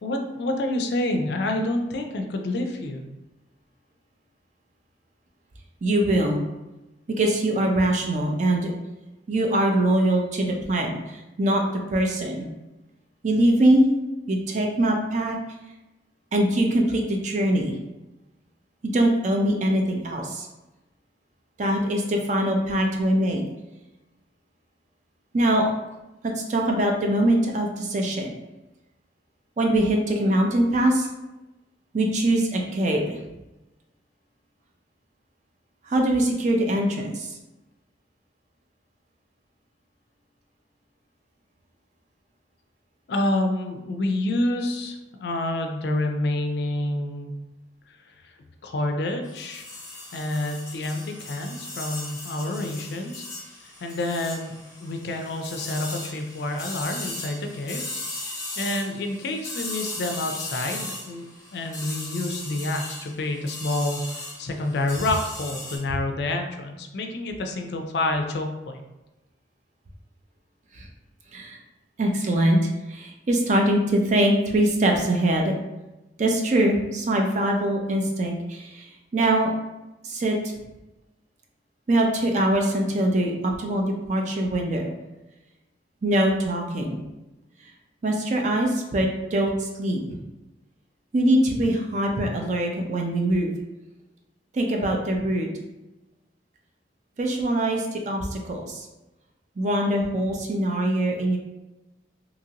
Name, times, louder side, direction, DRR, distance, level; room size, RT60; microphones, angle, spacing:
voice 1, 0.0-3.1 43.1-47.3 48.6-49.7 50.1-53.3 53.8-54.5 54.8-57.8 58.2-61.3 61.5-68.8, left 1 dB, 60° left, 4 dB, 0.4 m, -28 dB
voice 2, 5.8-6.4 7.2-8.7 9.3-11.6 11.9-12.5 13.2-13.9 14.3-15.4 16.3-17.8 18.8-20.5 21.6-23.5 25.3-25.7 26.2-28.3 29.6-31.1 31.9-33.2 35.9-37.3 70.7-70.9 71.3-71.6 72.0-72.6 72.9-75.5 76.2-78.9 79.1-79.5 80.0-80.4 81.9-84.9 86.0-87.0 88.0-90.0 91.1-93.5 94.5-95.5 97.2-98.9 99.6-101.4, right 1 dB, 40° right, 1 dB, 0.4 m, -23 dB
sound 1, 49.2-65.8, left 2 dB, 15° left, 0.7 m, -37 dB
2.9 x 2.5 x 2.8 m, 1.0 s
head